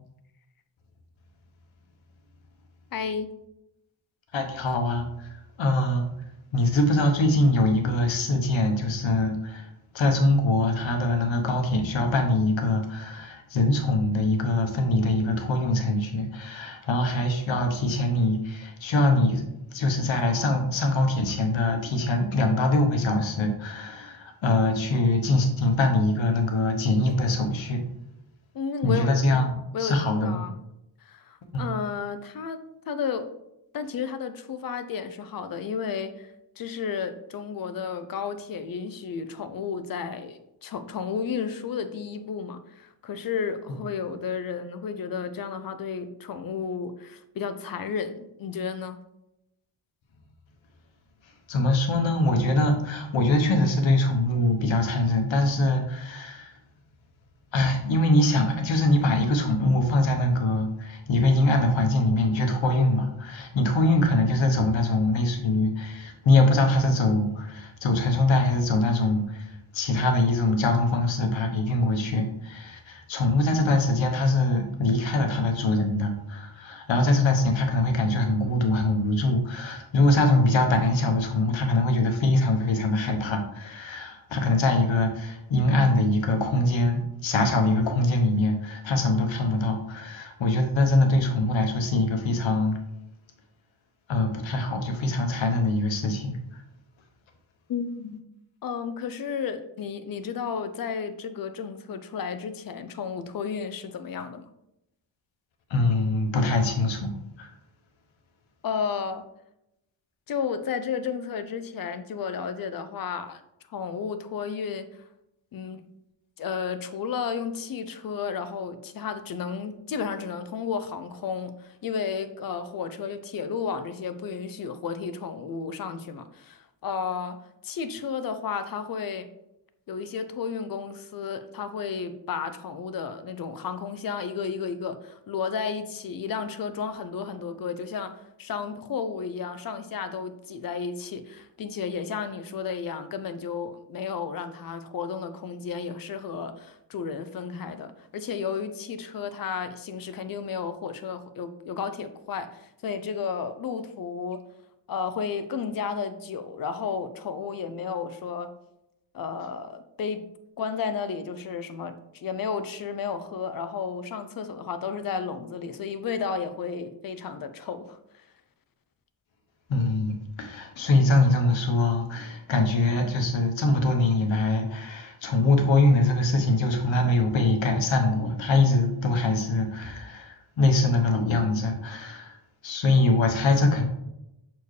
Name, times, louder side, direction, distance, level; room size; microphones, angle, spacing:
voice 1, 2.9-3.3 28.5-29.4 29.7-30.5 31.0-33.3 33.7-49.0 97.7-98.2 98.6-104.5 108.6-109.3 110.3-113.4 113.7-115.0 115.5-115.9 116.4-129.3 129.9-154.4 154.9-158.5 159.1-160.3 160.6-168.2, left 6 dB, 50° left, 0.5 m, -32 dB
voice 2, 4.3-5.3 5.6-6.1 6.5-9.7 9.9-19.4 19.7-27.8 28.8-30.5 31.5-31.7 51.5-56.5 57.5-92.8 94.1-96.4 105.7-107.5 169.7-182.4 182.6-183.8, left 2 dB, 85° left, 1.1 m, -23 dB
6.8 x 4.4 x 3.2 m
wide cardioid pair, 170°, 45 cm